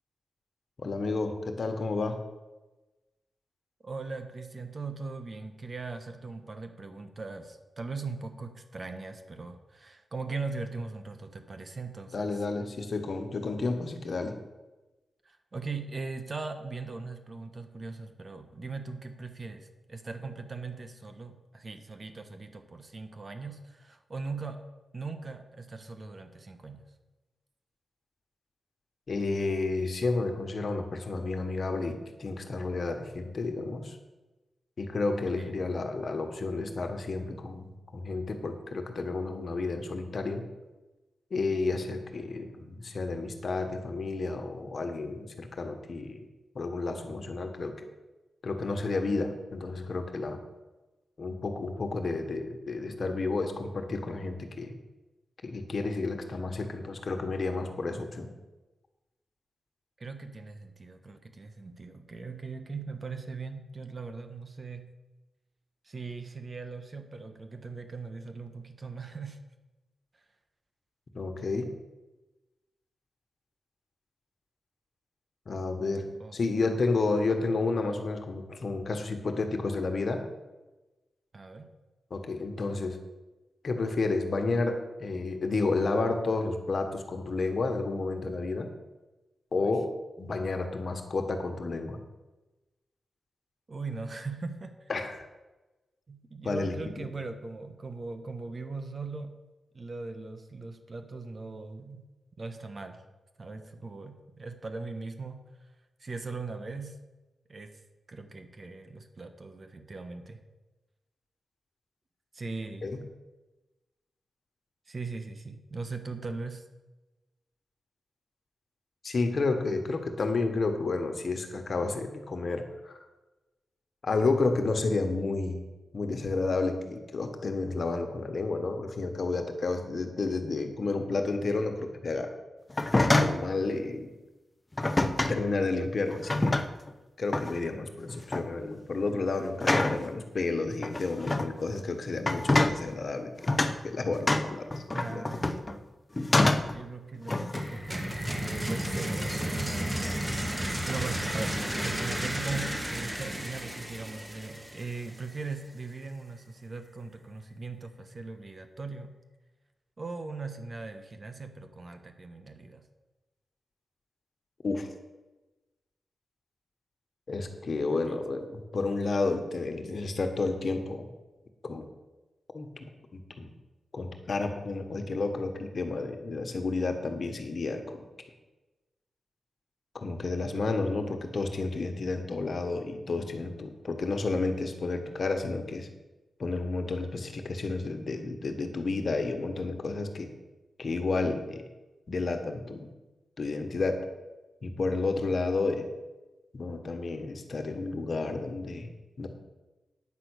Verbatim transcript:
Hola amigo, ¿qué tal? ¿Cómo va? Hola Cristian, todo, todo bien. Quería hacerte un par de preguntas, tal vez un poco extrañas, pero como que nos divertimos un rato, ¿te parece? Dale, Entonces, dale, sí estoy con, estoy con tiempo, así que dale. ok, eh, estaba viendo unas preguntas curiosas, pero dime tú qué prefieres, ¿estar completamente solo, así, solito, solito por cinco años, o nunca, nunca estar solo durante cinco años? Eh, siempre me considero una persona bien amigable y que tiene que estar rodeada de gente, digamos. Y creo que Ok, elegiría la, la, la opción de estar siempre con, con gente, porque creo que también una, una vida en solitario, eh, ya sea que sea de amistad, de familia o alguien cercano a ti por algún lazo emocional, creo que, creo que no sería vida. Entonces creo que la, un poco, un poco de, de, de- de estar vivo es compartir con la gente que, que, que quieres y de la que está más cerca. Entonces creo que me iría más por esa opción. creo que tiene sentido, creo que tiene sentido. Ok, ok, ok, me parece bien. Yo la verdad no sé. Sí, sería la opción, pero creo que tendría que analizarlo un poquito más. Ok, a ver. Oh, Sí, yo tengo, yo tengo una más o menos como son casos hipotéticos de la vida. a ver. Ok, entonces, ¿qué prefieres? ¿Bañar, eh, digo, lavar todos los platos con tu lengua en algún momento de la vida Uy, o bañar a tu mascota con tu lengua? uy, no. ¿Cuál Yo creo que, elegirías? bueno, como, como, como vivo solo, lo de los, los platos no, no está mal, ¿sabes? Como es para mí mismo. Si es solo una vez, es creo que, que los platos definitivamente. Sí, Ok. sí, sí, sí, sí. No sé tú tal vez. Sí, creo que, creo que también, creo que bueno, si es que acabas de comer algo, creo que no sería muy, muy desagradable que, que lo termines lavando con la lengua, ¿no? Al fin y al cabo ya te acabas de, de- de- de comer un plato entero, no creo que te haga mal eh, terminar de limpiarlo, así que creo que me iría más por esa opción. A ver, por el otro lado, no creo que tenga los pelos y tengo un montón de cosas, creo que sería mucho más desagradable que, que lavar los platos. Claro. Yo creo que lo, lo, lo peor. Pero bueno, a ver, te, te- te propongo esta opinión y sigamos primero. Eh, ¿prefieres vivir en una sociedad con reconocimiento facial obligatorio o una sin nada de vigilancia pero con alta criminalidad? Uf, es que, ¿Qué bueno, piensas? bueno, por un lado, el, tener- el estar todo el tiempo con, con tu, con tu, con tu cara poniendo cualquier lado, creo que el tema de, de la seguridad también se iría como que, como que de las manos, ¿no? Porque todos tienen tu identidad en todo lado y todos tienen tu, porque no solamente es poner tu cara, sino que es poner un montón de especificaciones de, de, de- de tu vida y un montón de cosas que, que igual eh, delatan tu, tu identidad. Y por el otro lado, eh, bueno, también estar en un lugar donde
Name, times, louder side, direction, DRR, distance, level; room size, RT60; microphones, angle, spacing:
voice 1, 0.8-2.2 12.1-14.4 29.1-34.0 34.8-40.5 41.3-46.3 46.5-47.8 48.4-50.4 51.2-54.7 55.4-58.3 71.1-71.8 75.5-80.2 82.1-83.0 83.6-88.7 89.5-92.0 94.9-95.3 96.4-97.1 112.8-113.0 119.0-123.0 124.0-125.6 125.9-132.3 132.9-134.1 135.2-136.7 137.2-143.3 143.8-144.7 145.1-145.2 164.6-164.9 167.3-171.1 171.6-171.9 172.5-173.5 173.9-178.0 179.9-185.9 186.4-190.3 190.8-191.6 192.1-192.9 193.4-194.0 194.6-195.9 196.5-198.9 199.2-199.3, left 3 dB, 55° left, 6 dB, 1.4 m, -31 dB
voice 2, 3.8-12.3 15.2-24.7 24.9-26.8 35.4-35.5 60.0-64.9 65.9-69.4 76.2-76.3 81.3-81.7 89.6-89.7 93.7-94.8 96.1-99.4 99.7-102.0 102.4-103.0 103.4-105.4 106.0-107.0 107.5-107.8 108.1-110.4 112.3-112.9 114.9-116.7 144.9-145.8 146.7-149.8 150.9-159.1 160.0-162.8 168.1-168.2, right 3 dB, 45° right, 7 dB, 1.3 m, -39 dB
sound 1, 132.7-133.5 134.8-135.4 136.1-136.9 137.3-137.6 138.1-138.5 139.6-140.1 140.8-141.5 142.2-142.8 143.5-143.8 144.3-145.8 146.2-146.8 147.3-147.7, left 2 dB, 25° left, 0.8 m, -26 dB
sound 2, 147.5-155.3, right 1 dB, 20° right, 1.7 m, -33 dB
9.6 x 5.9 x 8.2 m, 1.1 s
cardioid pair, 70°, 0 cm